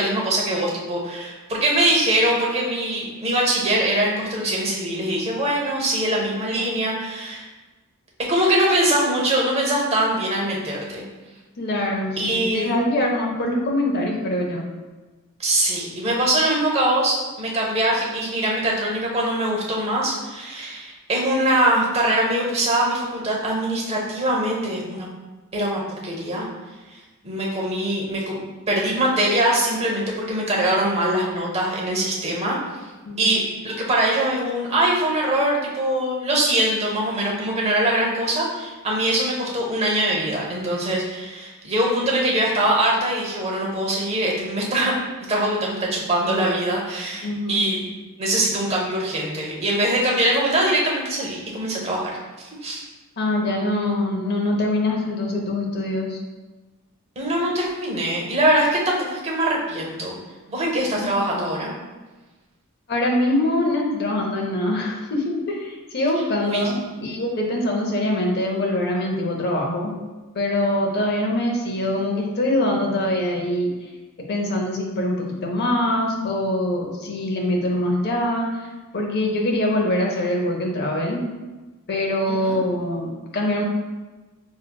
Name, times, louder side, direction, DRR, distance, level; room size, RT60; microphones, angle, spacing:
voice 1, 0.0-7.4 8.3-11.0 12.2-12.7 15.4-25.1 25.5-26.5 26.9-28.4 28.7-32.6 33.2-44.9 45.3-47.9 48.2-52.1 52.4-52.8 57.2-60.1 60.5-61.7 66.4-66.7 82.3-82.6, right 1 dB, 30° right, -2 dB, 0.8 m, -22 dB
voice 2, 11.6-14.6 33.0-33.3 47.2-47.7 53.2-56.2 60.9-61.1 62.9-70.0 70.3-73.7 74.3-78.7 78.9-81.2 81.9-83.6, left 1 dB, 50° left, 0 dB, 0.7 m, -23 dB
5.5 x 2.2 x 2.3 m, 1.2 s
head